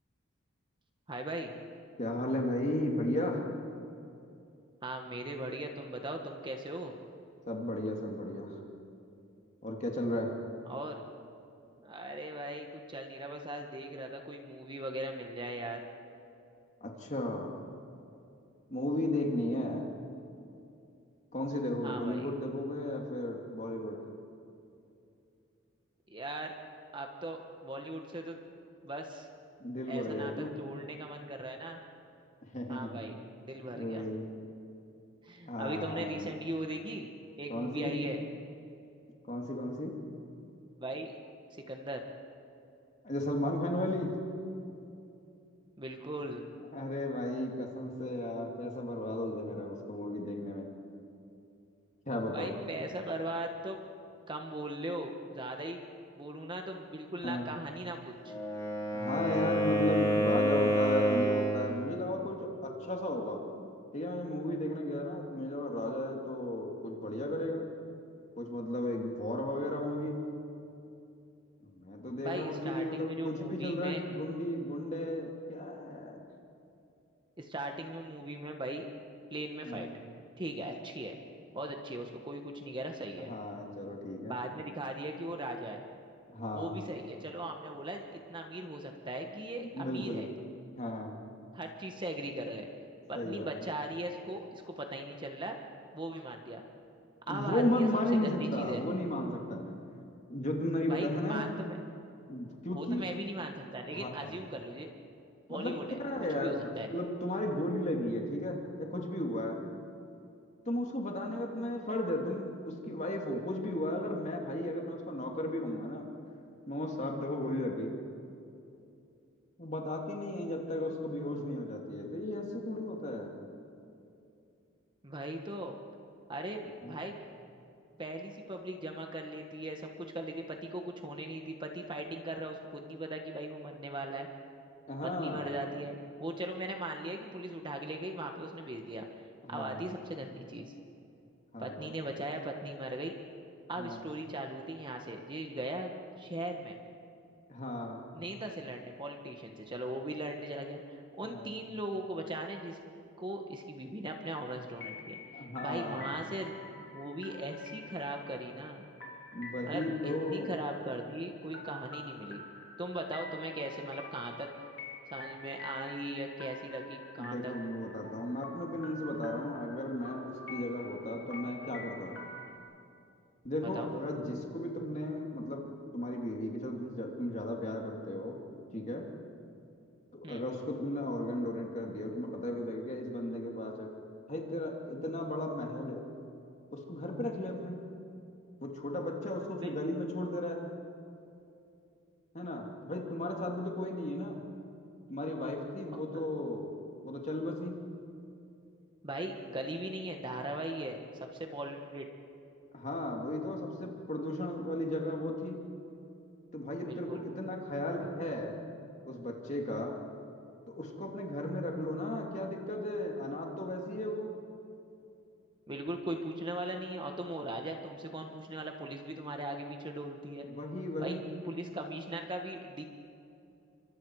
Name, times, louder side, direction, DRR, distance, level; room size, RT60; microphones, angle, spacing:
voice 1, 1.1-1.5 4.8-7.0 10.6-11.0 11.8-15.8 21.8-22.3 26.1-26.5 26.9-28.4 28.8-29.3 29.9-31.8 32.7-34.0 35.2-37.1 37.4-38.2 40.8-41.1 41.7-42.0 45.8-46.5 52.3-53.8 54.3-55.8 56.1-58.3 72.1-74.0 77.4-78.9 79.3-79.9 80.4-81.2 81.5-83.3 84.2-85.8 86.5-88.0 88.3-90.3 91.5-92.7 93.1-95.6 95.9-96.6 97.3-97.9 98.2-98.8 100.9-101.8 102.7-104.9 105.5-106.0 106.4-106.9 125.0-125.8 126.3-127.2 128.0-134.3 135.2-139.0 139.5-140.7 141.6-143.1 143.7-146.8 148.1-152.8 153.2-158.9 159.7-162.4 162.8-164.5 165.1-167.5 173.6-173.9 180.2-180.4 189.6-189.8 195.9-196.2 199.0-202.1 206.8-207.2 215.7-220.5 221.0-221.2 221.4-222.8, right 1 dB, 25° right, 4 dB, 1.4 m, -39 dB
voice 2, 2.0-3.4 7.5-8.6 9.6-10.3 16.8-17.6 18.7-19.9 21.3-24.0 29.6-30.5 32.5-33.0 33.7-34.3 35.5-36.3 37.5-37.9 39.3-40.0 43.0-44.1 46.7-50.7 52.1-52.6 57.2-57.5 58.9-63.4 63.9-67.7 68.4-70.2 71.6-76.2 79.6-79.9 83.3-84.3 86.3-86.8 89.7-90.2 90.8-91.2 93.1-93.5 97.3-99.8 100.3-101.5 102.3-103.0 103.9-104.1 105.5-109.6 110.6-116.1 116.7-117.9 119.6-123.3 126.8-127.0 134.9-135.5 139.4-139.8 141.5-141.9 143.8-144.0 147.5-148.0 151.2-151.5 155.3-156.2 159.3-160.5 167.2-172.2 173.4-175.6 175.9-178.4 178.7-179.0 180.1-183.9 184.3-186.0 186.7-187.8 188.6-190.6 192.3-194.4 195.1-196.7 197.0-197.8 202.7-205.6 206.5-208.5 209.1-209.9 210.8-214.3 220.4-221.3, left 1 dB, 35° left, 1 dB, 2.8 m, -35 dB
Wind instrument woodwind instrument, 58.2-61.8, right 1 dB, 15° left, 5.4 m, -29 dB
sound 1, 154.7-172.6, left 3 dB, 60° left, 4.1 m, -47 dB
30.0 x 25.0 x 4.8 m, 2.7 s
head